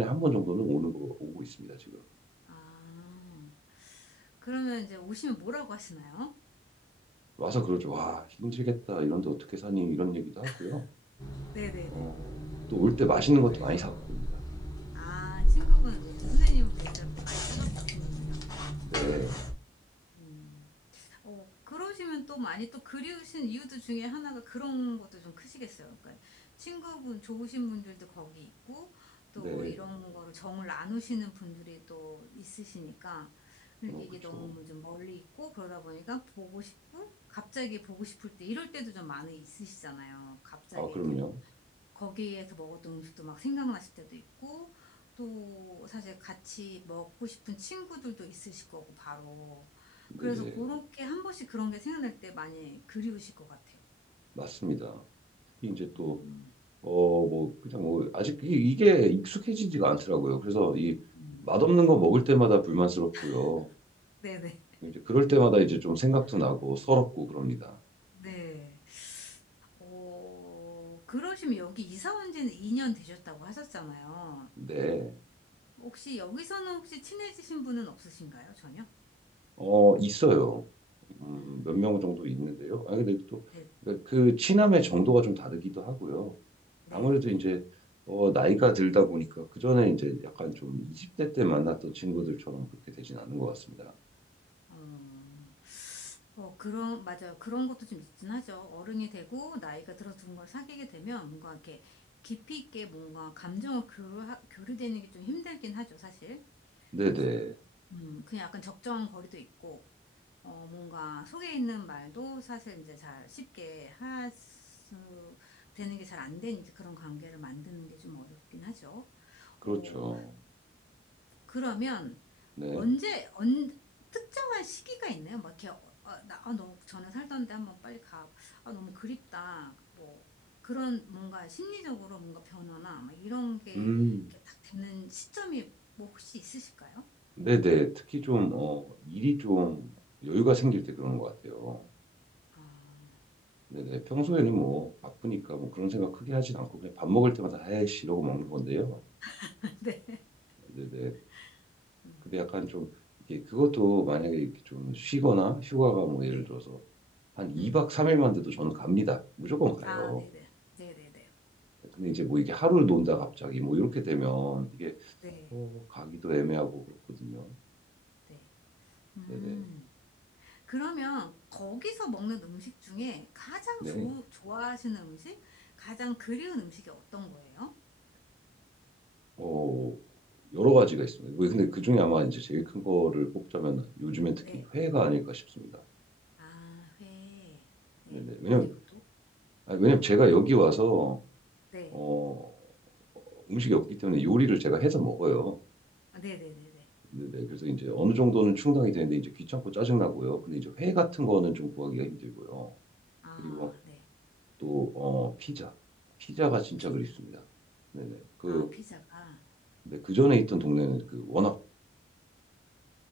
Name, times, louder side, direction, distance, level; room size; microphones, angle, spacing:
voice 1, 0.0-2.0 7.4-10.8 11.9-12.1 12.7-14.3 17.2-17.3 18.9-19.4 29.4-29.8 33.9-34.0 40.8-41.4 50.1-50.4 54.4-55.0 55.6-56.2 56.8-61.0 61.4-63.6 64.8-67.8 74.6-75.1 79.6-80.6 81.2-83.4 83.9-86.3 86.9-87.6 88.1-92.7 93.0-93.9 106.9-107.6 119.7-120.3 122.6-122.8 133.7-134.3 137.4-139.9 140.2-141.8 143.7-144.9 145.2-149.0 150.7-151.1 152.3-152.9 153.3-156.8 157.4-160.2 162.0-165.1 165.5-167.5 169.3-169.6 173.8-174.1 179.4-179.9 180.5-183.3 183.5-185.7 188.1-188.7 189.7-191.2 191.9-192.5 193.5-195.5 197.1-202.7 203.4-203.7 204.6-205.7 206.3-207.4 207.9-208.7 209.9-211.6, right 1 dB, 35° right, 0.6 m, -27 dB
voice 2, 2.5-6.3 10.4-10.9 11.5-12.1 14.9-18.4 20.1-41.5 42.0-53.8 56.0-56.5 61.1-61.5 63.1-63.5 64.2-64.6 68.1-69.4 69.8-74.5 75.8-78.9 81.3-81.6 83.5-83.7 86.9-87.2 94.7-106.4 106.6-107.5 107.9-109.8 110.4-120.3 121.5-123.7 124.3-130.2 130.6-134.1 134.5-135.7 136.0-137.0 142.5-143.2 149.2-150.2 151.3-151.7 152.0-152.2 156.2-156.5 157.6-157.8 159.8-160.5 160.7-161.3 165.2-165.5 168.3-168.5 168.8-169.9 170.4-177.7 184.4-184.6 186.4-187.6 188.0-188.2 188.5-189.0 191.7-192.0 196.1-196.9 203.2-204.0 208.5-209.4, left 2 dB, 80° left, 0.6 m, -40 dB
sound 1, 11.2-19.5, equal, 20° left, 0.9 m, -28 dB
4.2 x 4.1 x 2.6 m
head